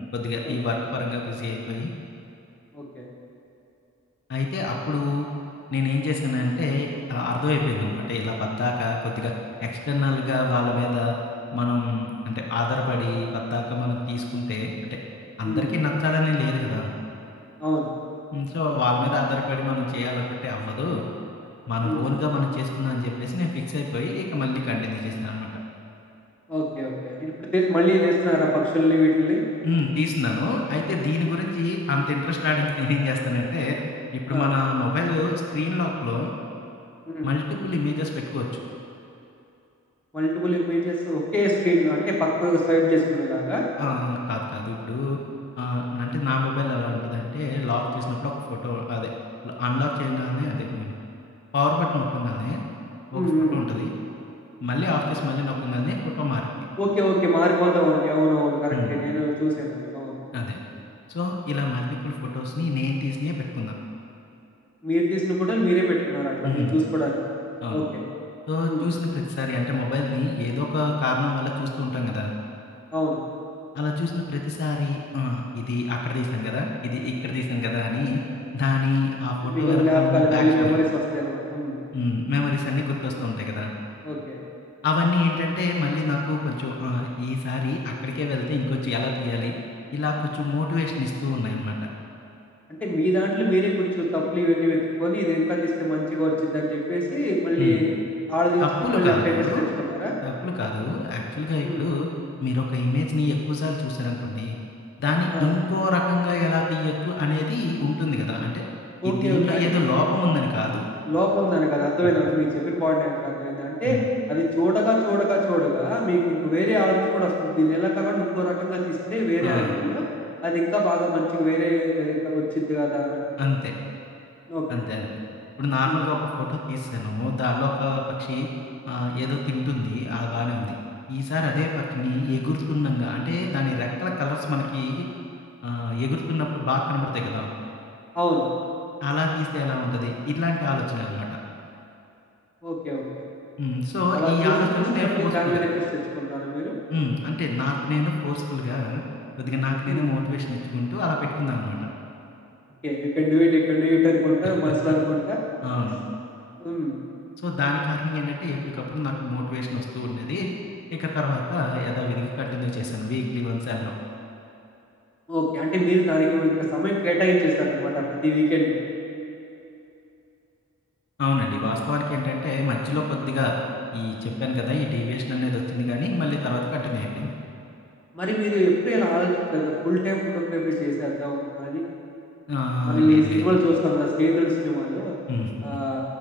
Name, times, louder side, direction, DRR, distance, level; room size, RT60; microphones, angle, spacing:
voice 1, 0.1-1.9 4.3-5.3 5.7-9.3 9.6-11.2 11.5-15.0 15.4-16.9 18.3-21.1 21.7-25.5 29.6-33.8 34.1-36.3 37.2-38.5 43.8-45.2 45.6-49.1 49.4-50.9 51.5-52.6 53.1-53.9 54.6-56.5 58.7-59.0 60.3-60.6 61.1-63.7 66.4-66.7 67.6-67.8 68.5-72.3 73.7-78.2 78.5-80.7 81.9-83.7 84.8-89.5 89.9-91.9 97.6-97.8 98.6-99.7 100.2-102.1 102.4-104.6 105.0-108.6 109.0-110.9 112.0-112.1 113.8-114.1 119.4-119.8 123.4-123.7 124.7-125.1 125.6-128.5 128.9-130.7 131.1-135.1 135.6-137.5 139.0-141.3 143.6-145.6 146.9-149.0 149.4-151.9 154.4-154.7 155.6-156.0 157.4-160.5 160.9-163.9 171.2-173.5 173.9-177.4 182.5-183.6 185.3-185.5, left 3 dB, 50° left, 1 dB, 0.4 m, -26 dB
voice 2, 2.7-3.1 15.4-15.7 17.6-17.9 21.8-22.1 26.5-29.4 34.3-34.5 37.1-37.3 40.1-43.7 53.1-53.6 56.8-60.2 64.8-67.2 67.7-68.0 68.7-68.8 72.9-73.2 79.5-81.8 84.0-84.4 92.8-97.9 98.3-100.2 101.6-101.9 105.3-105.5 109.0-109.7 111.1-114.0 114.3-120.0 120.4-123.2 124.5-124.6 125.9-126.0 138.1-138.5 142.6-143.0 144.1-145.7 146.1-146.8 149.9-150.1 152.8-155.4 156.6-157.0 165.3-168.7 178.1-181.8 182.9-185.2 185.6-186.0, equal, 5° left, -4 dB, 0.6 m, -23 dB
5.4 x 5.1 x 3.6 m, 2.7 s
head